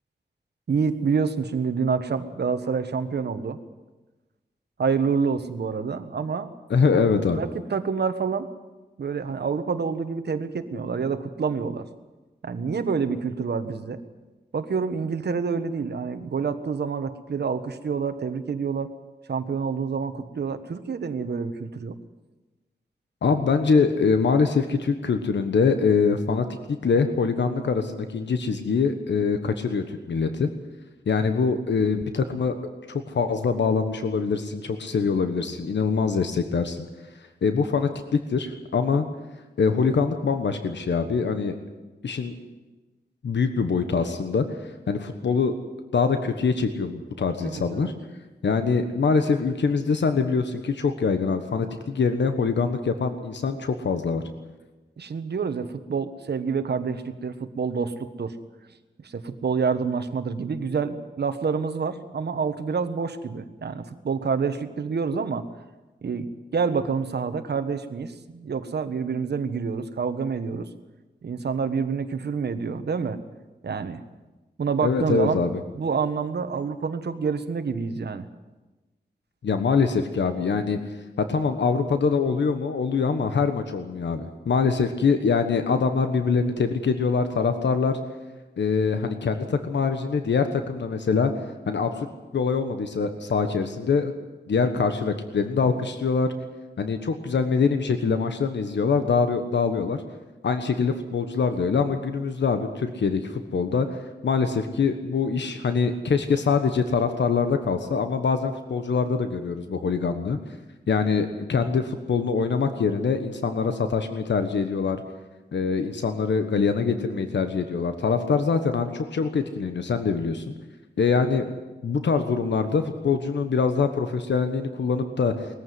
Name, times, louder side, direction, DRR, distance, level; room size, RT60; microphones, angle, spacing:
voice 1, 0.7-3.6 4.8-6.5 7.3-8.5 9.0-11.8 12.4-14.0 14.5-18.9 19.3-22.0 47.4-47.9 55.0-58.4 59.0-65.4 66.0-70.7 71.2-73.2 73.6-74.0 74.6-78.3, right 5 dB, 70° right, 9 dB, 1.4 m, -27 dB
voice 2, 6.7-7.4 23.2-26.5 26.8-30.5 31.1-32.5 32.9-36.9 37.4-39.1 39.6-41.5 42.0-42.4 43.2-45.5 45.9-47.9 48.4-54.2 74.8-75.6 79.4-80.8 81.2-88.0 88.6-91.3 91.7-92.1 92.3-94.1 94.5-96.3 96.8-100.0 100.4-110.4 110.9-115.0 115.5-120.4 121.0-121.4 121.8-125.5, left 5 dB, 90° left, 8 dB, 1.3 m, -24 dB
20.5 x 14.5 x 9.7 m, 1.1 s
wide cardioid pair, 130°, 18 cm